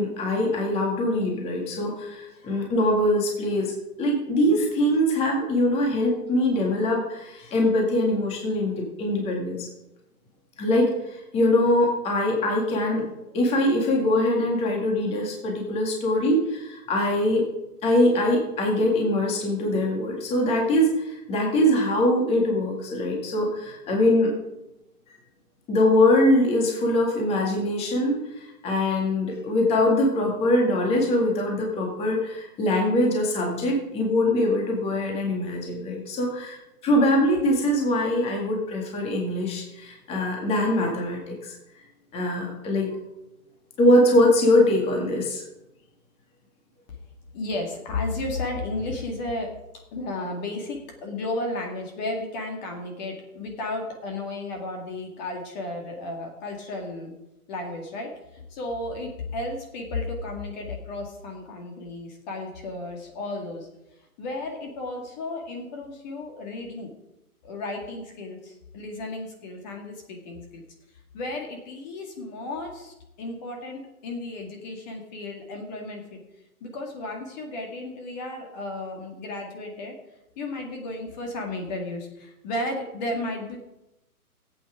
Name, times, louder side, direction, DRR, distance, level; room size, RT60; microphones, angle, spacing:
voice 1, 0.0-3.7 4.0-9.7 10.6-17.4 17.8-24.3 25.7-41.6 42.1-43.0 43.8-45.4, left 1 dB, 15° left, 0 dB, 2.0 m, -23 dB
voice 2, 47.3-49.5 49.9-57.1 57.5-63.7 64.2-66.9 67.4-70.6 71.1-76.2 76.6-80.0 80.4-83.6, left 2 dB, 30° left, 2 dB, 2.0 m, -33 dB
15.0 x 8.6 x 5.0 m, 0.92 s
hypercardioid pair, 145°, 45 cm